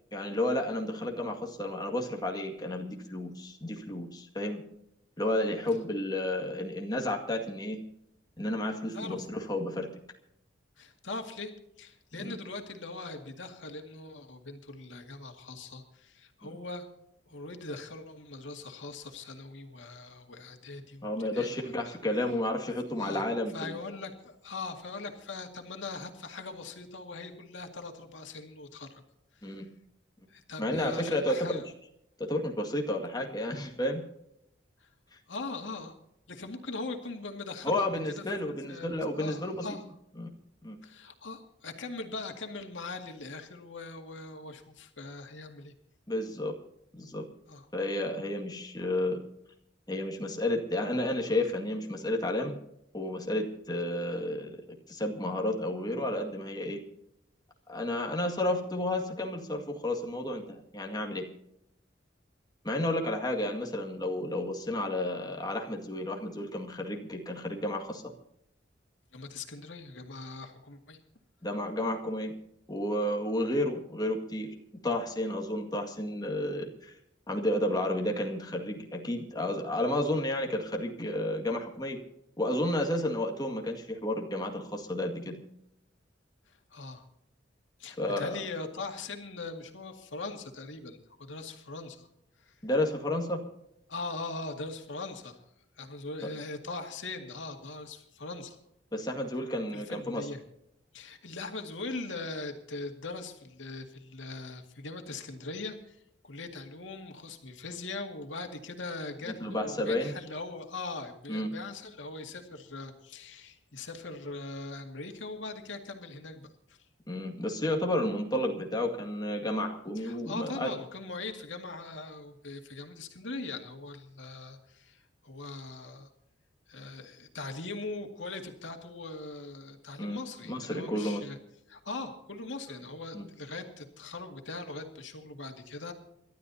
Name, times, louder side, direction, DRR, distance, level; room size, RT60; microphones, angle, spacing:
voice 1, 0.1-4.6 5.2-7.8 8.4-9.9 12.2-12.4 16.4-16.6 21.0-23.8 29.4-29.7 30.6-31.6 32.2-34.0 37.6-39.8 40.2-40.3 40.6-40.8 46.1-46.6 46.9-47.3 47.7-49.2 49.9-52.6 52.9-54.6 54.9-56.8 57.7-61.3 62.6-68.0 71.4-72.3 72.7-74.5 74.8-76.9 77.3-82.0 82.4-85.4 87.9-88.4 92.6-93.4 98.9-100.3 109.4-110.1 111.3-111.5 117.1-120.7 130.0-130.2 130.5-131.2 133.1-133.3, left 1 dB, 20° left, 1 dB, 2.0 m, -31 dB
voice 2, 8.9-9.3 10.8-11.5 11.8-16.9 17.3-22.0 23.0-23.2 23.5-29.0 29.4-29.6 30.3-31.6 34.8-34.9 35.3-35.9 36.3-37.9 38.2-38.3 38.7-39.8 40.8-45.7 47.5-47.7 69.1-71.0 86.5-87.0 87.8-92.1 92.4-92.6 93.9-95.4 95.8-98.6 99.7-100.4 100.9-116.8 120.0-126.1 126.7-131.4 131.7-135.9, left 3 dB, 90° left, 4 dB, 2.1 m, -41 dB
28.0 x 12.5 x 2.8 m, 0.78 s
head